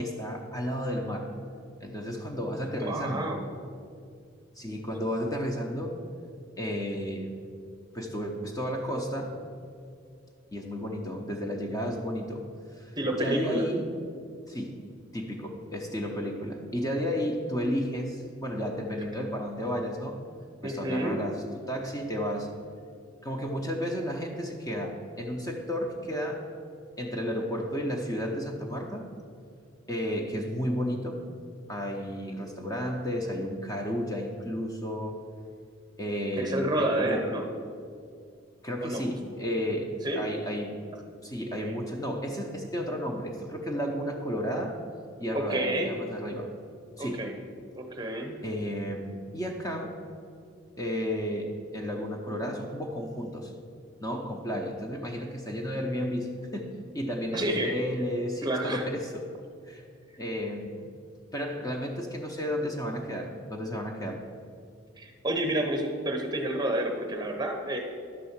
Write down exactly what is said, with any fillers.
está al lado del mar. Entonces, cuando vas aterrizando, Wow. sí, cuando vas aterrizando, eh, pues tú ves toda la costa y es muy bonito. Desde la llegada es bonito. Estilo Ya de película. ahí, sí, típico, estilo película. Y ya de ahí tú eliges, bueno, ya dependiendo de para dónde vayas, ¿no? Pues tú Ujú. agarras tu taxi y te vas. Como que muchas veces la gente se queda en un sector que queda entre el aeropuerto y la ciudad de Santa Marta, eh, que es muy bonito. Hay restaurantes, hay un carulla incluso, Es el eh, hay rodadero, como, ¿no? creo ¿O que no? sí, eh, hay, ¿Sí? hay, sí, hay muchos, no, ese, ese tiene otro nombre, esto creo que es Laguna Colorada y el Ok, rodadero queda más arriba, ok, sí. ok. Eh, y acá, eh, en Laguna Colorada son como conjuntos, ¿no? Con playa, entonces me imagino que está lleno de Airbnbs y también Sí, de hoteles y todo claro. eso. Eh, pero realmente es que no sé dónde se van a quedar, dónde se van a quedar. Oye, mira, por eso, por eso te dije el rodadero, porque la verdad, eh,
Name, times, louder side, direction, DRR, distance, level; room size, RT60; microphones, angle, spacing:
voice 1, 0.0-1.3 1.8-3.3 4.6-6.0 6.6-7.4 7.9-9.3 10.5-12.5 12.7-13.9 14.5-14.8 15.1-20.2 20.6-22.5 23.2-26.4 27.0-29.1 29.9-31.2 31.7-35.2 36.0-37.3 38.6-40.8 41.2-44.8 45.2-46.5 47.0-47.2 48.4-50.0 50.8-53.5 54.0-59.3 59.7-59.8 60.2-60.9 61.3-64.2, equal, 15° left, 0 dB, 0.7 m, -32 dB
voice 2, 2.8-3.4 13.0-13.6 20.6-21.2 36.3-37.4 38.8-39.0 40.0-40.2 41.6-41.8 45.3-45.9 47.0-47.3 47.7-48.4 57.3-57.7 58.4-58.8 65.0-67.8, right 1 dB, 20° right, 3 dB, 0.9 m, -29 dB
11.0 x 3.7 x 7.2 m, 2.3 s
head